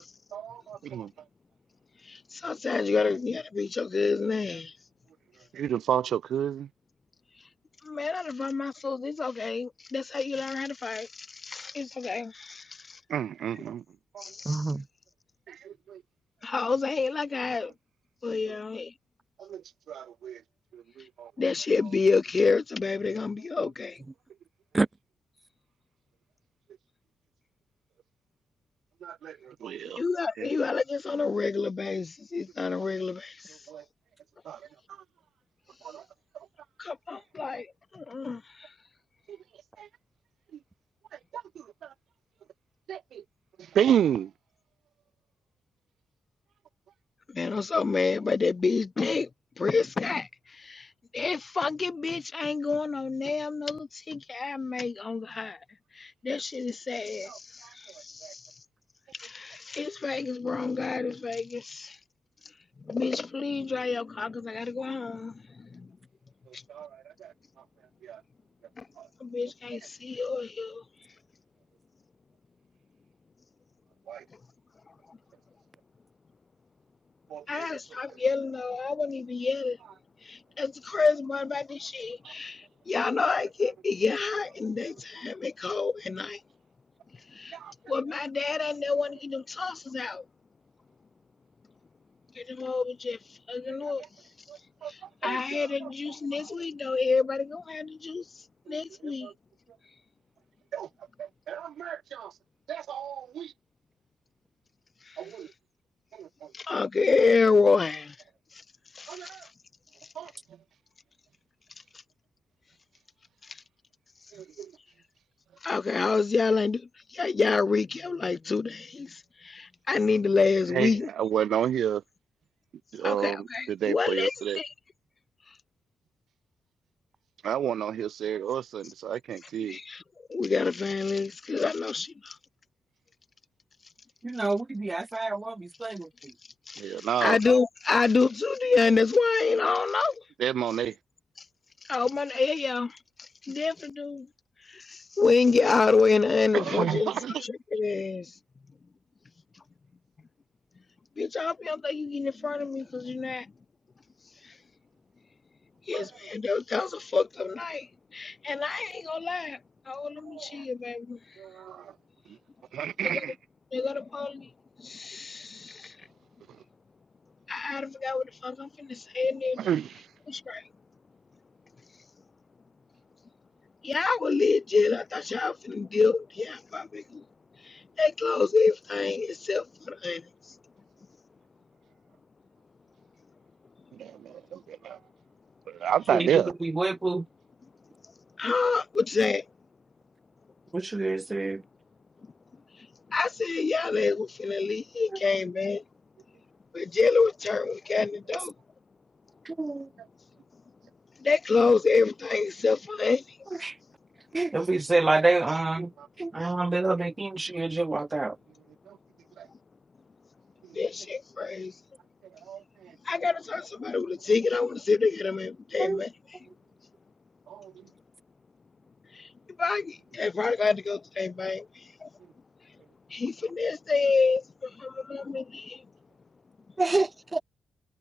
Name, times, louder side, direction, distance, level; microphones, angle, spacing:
voice 1, 0.3-1.1 5.5-6.7 13.1-13.8 14.1-14.3 15.5-16.0 17.5-17.6 18.5-18.6 19.4-20.4 20.7-21.3 23.6-23.7 29.0-30.0 30.4-30.5 33.7-33.8 34.4-34.7 35.8-36.0 36.3-36.5 39.3-39.4 39.8-39.9 41.1-41.9 42.9-43.2 43.6-44.3 57.2-57.7 58.2-58.3 66.5-67.3 68.0-68.2 69.0-69.1 74.1-74.2 77.3-77.8 82.2-82.3 83.2-83.3 87.5-87.7 93.7-94.1 94.5-96.2 96.5-96.6 98.7-99.3 100.7-100.9 101.2-102.3 102.7-103.5 105.2-105.5 106.1-106.5 109.1-109.5 110.1-110.3 114.3-114.7 120.7-122.0 122.9-124.6 127.4-129.8 136.8-137.4 140.4-140.9 146.5-147.4 155.9-156.1 160.3-160.6 161.4-161.9 162.3-162.4 162.7-163.3 169.6-170.1 183.9-185.0 185.7-186.5 200.0-200.1 206.0-206.1 208.9-209.0 209.4-209.5 212.3-212.9 217.5-217.9, right 9 dB, 70° right, 1.1 m, -31 dB
voice 2, 2.1-4.7 7.8-12.6 14.2-14.7 16.4-17.7 18.2-18.9 21.4-24.0 30.0-33.4 36.8-37.7 37.9-38.4 47.3-49.3 49.6-50.3 50.6-50.9 51.1-55.6 56.0-58.4 59.2-62.0 62.9-65.3 65.7-65.9 66.5-66.6 68.8-68.9 69.2-70.8 77.5-79.8 80.3-86.4 87.3-87.6 87.9-90.2 92.4-93.2 93.5-94.0 95.2-98.2 98.7-99.3 106.5-108.1 109.0-109.3 115.6-116.9 117.1-121.1 123.0-124.7 129.7-130.0 130.3-132.4 136.7-140.2 141.9-142.9 143.4-144.3 144.7-147.1 147.4-148.3 151.2-153.5 155.9-157.9 158.1-159.6 159.9-161.2 163.7-164.5 164.8-165.9 167.5-169.6 170.3-170.6 173.8-177.2 177.6-180.2 188.4-189.4 193.1-195.8 196.7-198.5 201.2-203.2 210.8-211.7 213.1-216.1 219.1-219.3 219.6-221.7 222.0-222.1 223.1-225.8, left 4 dB, 35° left, 0.9 m, -28 dB
voice 3, 14.5-14.8 24.7-24.9 134.2-136.1 186.1-186.3 186.6-187.2 190.7-191.6 199.5-199.9 203.6-203.7 204.3-205.9 206.2-208.4 215.8-216.0 226.8-227.4, right 2 dB, 20° right, 0.6 m, -27 dB
cardioid pair, 90°, 0 cm